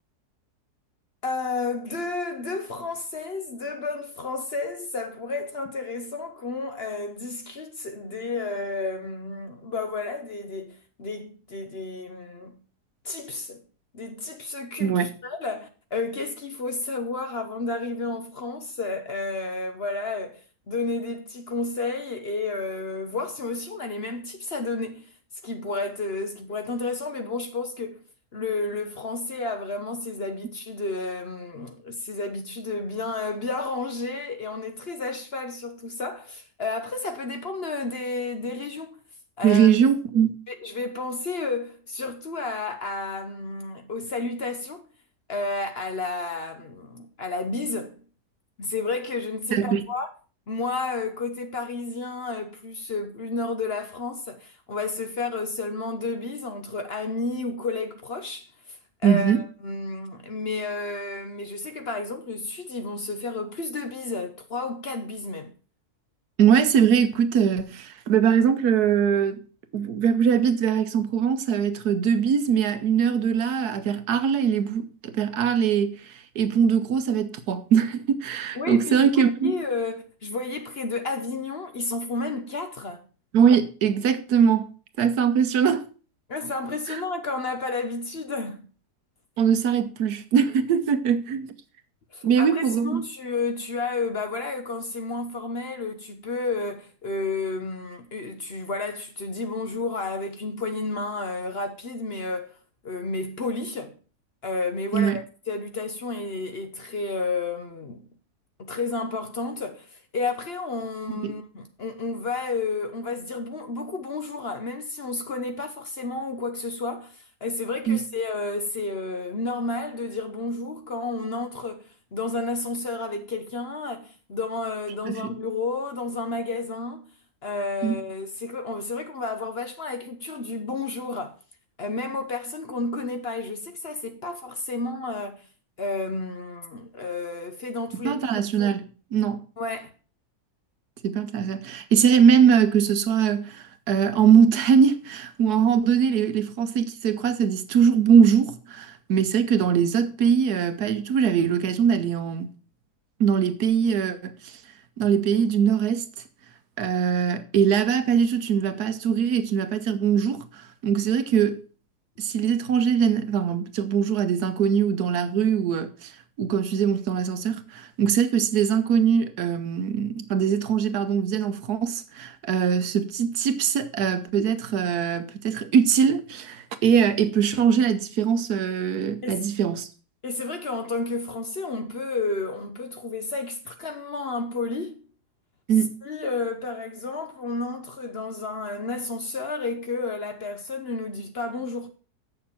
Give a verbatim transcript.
Euh, deux, deux Françaises, deux bonnes Françaises, ça pourrait être intéressant qu'on euh, discute des, euh, bah voilà, des, des, des, des, des, hum, tips, des tips Ouais. culturels. Euh, qu'est-ce qu'il faut savoir avant d'arriver en France? Euh, voilà, euh, donner des petits conseils et euh, voir si aussi on a les mêmes tips à donner. Ce qui pourrait être, euh, ce qui pourrait être intéressant, mais bon, je pense que le, le français a vraiment ses habitudes, euh, ses habitudes bien, euh, bien rangées et on est très à cheval sur tout ça. Euh, après, ça peut dépendre de- des, des régions. Les Euh, régions? je vais je vais penser euh, surtout à, à, hum, aux salutations, euh, à la, à la bise. C'est vrai que je ne sais Tout à pas fait. toi, moi, euh, côté parisien, euh, plus, euh, plus nord de la France, on va se faire euh, seulement deux bises entre amis ou collègues proches. Euh, Mhm. mais, euh, mais je sais que par exemple, le sud, ils vont se faire euh, plus de bises, trois ou quatre bises même. Ouais, c'est vrai, écoute, euh, bah, par exemple, euh, vers où j'habite, vers Aix-en-Provence, ça va être deux bises, mais à une heure de là, à vers Arles et les bou- vers Arles et, et Pont-de-Gros, ça va être trois. Oui, et Donc c'est puis je vrai que voyais, euh, je voyais près de Avignon, ils s'en font même quatre. oui, exactement. Ça, c'est impressionnant. Ouais, c'est impressionnant hein, quand on n'a pas l'habitude. On ne s'arrête plus. Mais oui, Après, pour sinon, tu, euh, tu as, euh, bah voilà, quand c'est moins formel, tu peux, euh, euh, euh, tu, voilà, tu te dis bonjour avec une poignée de main euh, rapide, mais, euh, euh, mais polie. Euh, mais voilà, la ouais. salutation est, est très, euh, très importante. Et après, on, on, on va, euh, on va se dire bon, beaucoup bonjour, même si on se connaît pas forcément ou quoi que ce soit. Et c'est vrai que Mm. c'est euh, c'est euh, normal de dire bonjour quand on entre dans un ascenseur avec quelqu'un, dans, euh, Tout à dans un fait. bureau, dans un magasin. Mm. Euh, c'est que- on- c'est vrai qu'on va avoir vachement la culture du bonjour, euh, même aux personnes qu'on ne connaît pas. Et je sais que ça, c'est pas forcément euh, euh, euh, fait dans tous Pas les pays. international. Non. Ouais. C'est pas intéressant. Et c'est vrai, même euh, que ce soit euh, euh, en montagne ou en randonnée, les, les Français qui se croisent se disent toujours bonjour. Mais c'est vrai que dans les autres pays, euh, pas du tout. J'avais eu l'occasion d'aller en, dans les pays, euh, dans les pays du Nord-Est. Euh, et là-bas, pas du tout. Tu ne vas pas sourire et tu ne vas pas dire bonjour. Donc c'est vrai que si les étrangers viennent enfin, dire bonjour à des inconnus ou dans la rue ou, euh, ou comme tu disais, monter dans l'ascenseur. Donc c'est vrai que si des inconnus, euh, enfin des étrangers, pardon, viennent en France, euh, ce petit tips euh, peut être, euh, peut être utile et, euh, et peut changer la différence. euh, Et la c- différence. et c'est vrai qu'en tant que Français, on peut, euh, on peut trouver ça extrêmement impoli si, Mm. euh, par exemple, on entre dans un, ascenseur et que euh, la personne ne nous dit pas bonjour.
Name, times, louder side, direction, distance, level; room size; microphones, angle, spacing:
voice 1, 1.2-12.6 13.0-13.6 13.9-25.1 25.4-28.0 28.3-39.0 39.4-39.7 40.5-44.8 45.3-48.0 48.6-50.1 50.5-58.8 59.0-65.5 78.5-83.1 86.3-88.7 92.1-102.6 102.8-104.0 104.4-108.1 108.6-127.1 127.4-131.4 131.8-135.4 135.8-138.2 139.6-139.9 179.2-179.4 180.2-185.0 186.0-191.9, left 3 dB, 45° left, 0.9 m, -31 dB
voice 2, 39.4-40.3 49.5-49.9 59.0-59.4 66.4-69.4 69.7-79.5 83.3-84.6 85.0-85.8 86.9-87.0 89.4-91.5 92.2-93.0 104.9-105.1 111.1-111.3 117.9-118.0 125.0-125.3 127.8-128.0 138.0-139.4 141.0-152.5 153.2-154.5 155.0-156.0 156.8-161.6 162.2-166.1 166.4-179.9 185.7-185.9, right 7 dB, 75° right, 1.4 m, -22 dB
7.9 x 6.8 x 5.7 m
omnidirectional pair, 1.7 m